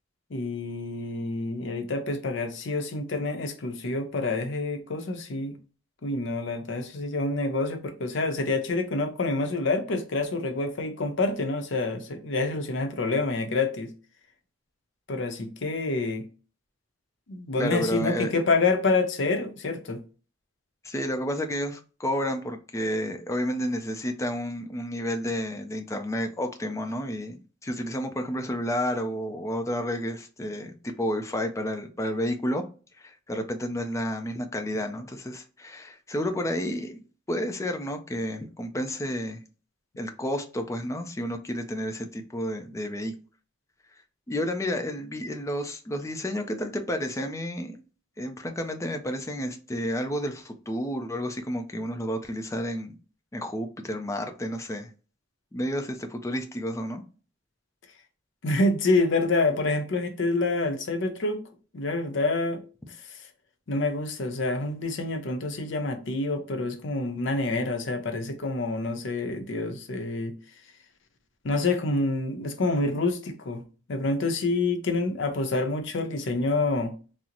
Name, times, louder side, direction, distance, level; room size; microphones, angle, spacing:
voice 1, 0.3-5.5 6.0-13.9 15.1-16.3 17.3-20.0 58.4-61.4 61.7-62.6 63.7-70.4 71.4-73.6 73.9-76.9, left 2 dB, 70° left, 0.6 m, -27 dB
voice 2, 17.6-18.3 20.8-32.6 33.0-37.0 37.3-39.4 40.0-43.1 44.3-47.8 48.2-53.0 53.3-54.9 55.5-57.0, equal, 15° left, 0.4 m, -31 dB
3.7 x 2.0 x 2.9 m
head